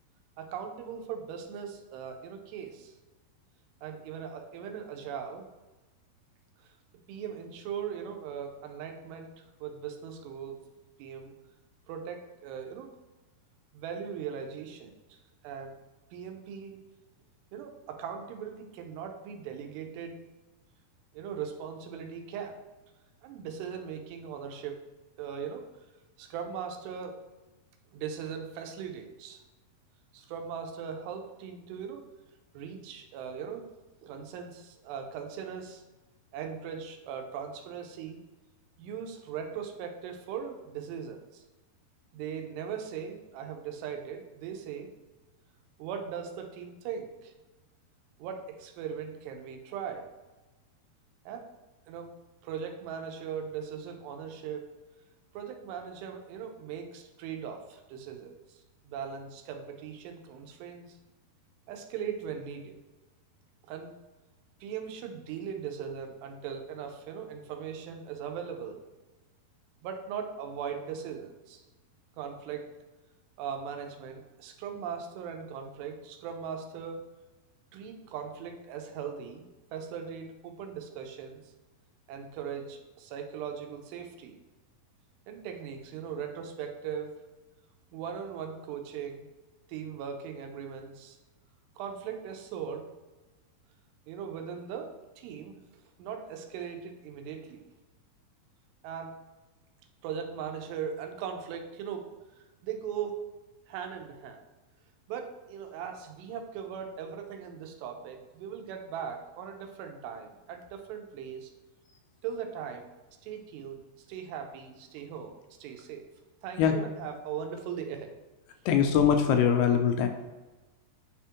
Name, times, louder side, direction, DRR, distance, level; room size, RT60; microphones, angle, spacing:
voice 1, 0.4-3.0 3.8-5.5 6.6-6.7 7.1-9.3 9.6-10.6 11.0-11.3 11.9-12.9 13.7-15.2 15.4-15.8 16.1-16.8 17.5-20.2 21.1-22.6 23.2-24.8 25.2-25.7 26.2-27.2 27.9-29.4 30.1-32.0 32.5-33.6 34.0-35.8 36.3-38.2 38.8-41.4 42.1-44.9 45.8-47.3 48.2-50.1 51.3-51.5 51.9-52.1 52.4-54.7 55.3-61.0 61.7-62.8 63.7-63.9 64.6-68.8 69.8-71.6 72.2-72.7 73.4-77.0 77.7-79.4 79.7-81.5 82.1-84.4 85.3-87.1 87.9-89.3 89.7-91.2 91.8-92.9 94.1-95.6 96.0-97.6 98.8-99.1 100.0-102.1 102.4-103.2 103.7-104.4 105.1-111.5 112.2-112.9 113.2-115.3 115.6-116.1 116.4-118.1, right 7 dB, 90° right, 4 dB, 2.8 m, -39 dB
voice 2, 118.7-120.1, left 7 dB, 80° left, 5 dB, 2.3 m, -22 dB
9.6 x 3.5 x 2.9 m, 1.1 s
omnidirectional pair, 4.7 m